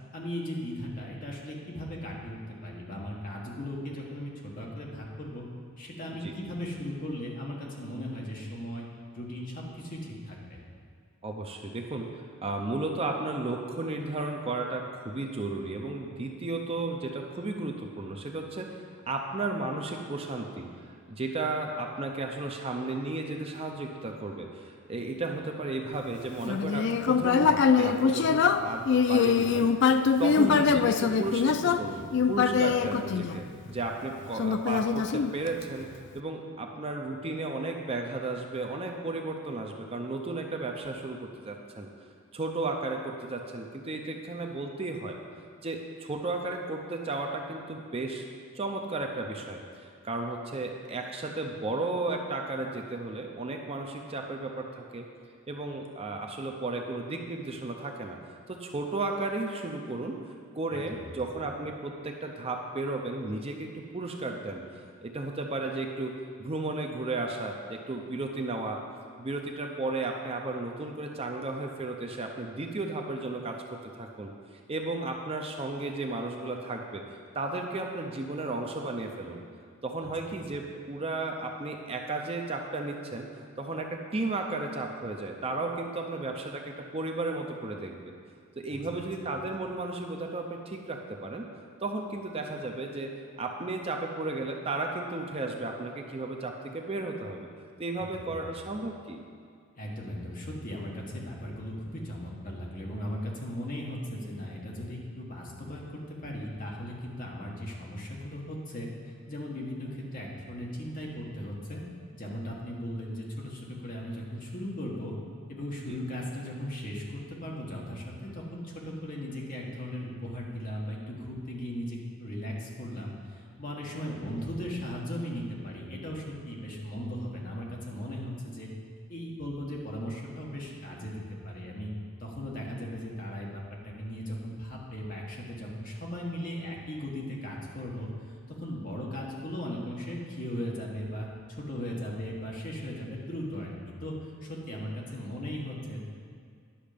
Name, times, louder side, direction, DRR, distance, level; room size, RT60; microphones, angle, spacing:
voice 1, 0.1-5.5 5.8-8.9 9.1-10.6 60.7-61.1 88.7-88.8 98.2-98.4 99.7-111.8 112.1-115.1 115.5-128.7 129.1-131.9 132.2-143.7 144.0-146.0, equal, 40° left, -2 dB, 1.6 m, -37 dB
voice 2, 11.2-29.7 30.2-35.9 36.1-41.9 42.3-45.2 45.6-48.3 48.5-55.1 55.5-60.2 60.5-66.1 66.4-68.8 69.2-74.3 74.7-77.0 77.3-79.4 79.8-88.1 88.6-91.5 91.8-93.1 93.4-97.5 97.8-99.2 115.9-116.0 142.1-142.2, right 2 dB, 30° right, 3 dB, 0.6 m, -34 dB
Human voice, 26.4-33.8 34.4-35.8, left 5 dB, 60° left, 0.3 m, -24 dB
10.0 x 6.3 x 5.1 m, 2.2 s
head